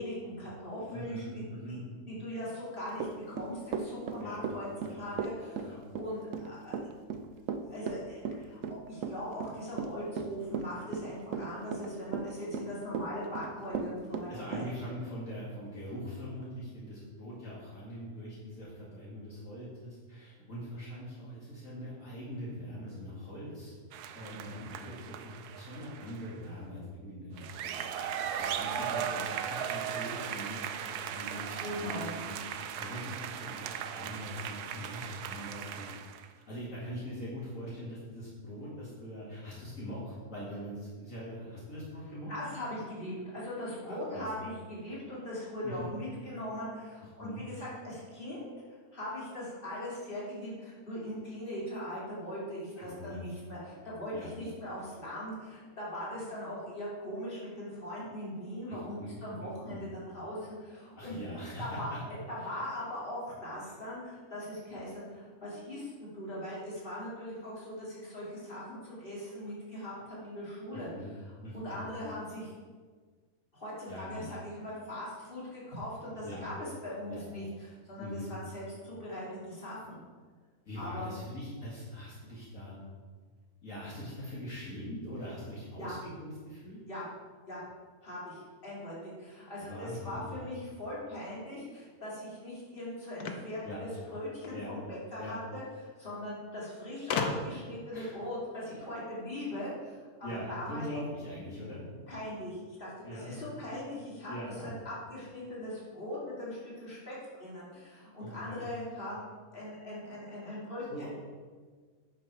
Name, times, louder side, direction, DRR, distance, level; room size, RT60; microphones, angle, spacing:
voice 1, 0.0-1.4 1.7-1.8 2.1-4.7 4.9-6.8 7.7-14.7 31.6-32.1 42.3-48.5 48.9-59.9 60.1-61.1 61.6-61.9 62.3-70.9 71.2-72.6 73.5-80.0 80.8-81.1 85.8-86.0 86.9-87.0 87.5-87.6 88.0-95.6 96.0-100.8 102.1-109.2 109.5-111.1, left 1 dB, 35° left, -7 dB, 3.0 m, -40 dB
voice 2, 0.9-1.8 4.2-4.3 4.8-5.0 5.6-5.7 14.3-23.7 24.1-35.9 36.5-42.3 43.8-44.3 45.6-45.9 47.2-47.4 52.8-53.2 54.1-54.3 58.7-59.8 61.0-62.0 62.4-62.5 70.7-71.1 71.4-71.9 73.9-74.0 76.2-76.4 77.1-77.2 78.0-78.3 80.7-82.7 83.6-86.8 89.6-90.4 93.6-93.8 94.5-94.7 95.2-95.4 97.9-98.1 100.2-101.8 103.0-103.4 104.3-104.5 108.2-108.7 110.9-111.1, equal, 60° left, -8 dB, 2.5 m, -42 dB
Run / Walk footsteps, 3.0-14.7, right 6 dB, 65° right, 1.0 m, -36 dB
sound 1, 23.9-26.4 27.3-36.3, right 8 dB, 90° right, 1.1 m, -38 dB
sound 2, 93.2-94.6 95.7-95.8 96.0-96.1 97.1-97.7, left 4 dB, 85° left, 1.3 m, -34 dB
10.5 x 6.3 x 4.4 m, 1.5 s
omnidirectional pair, 1.6 m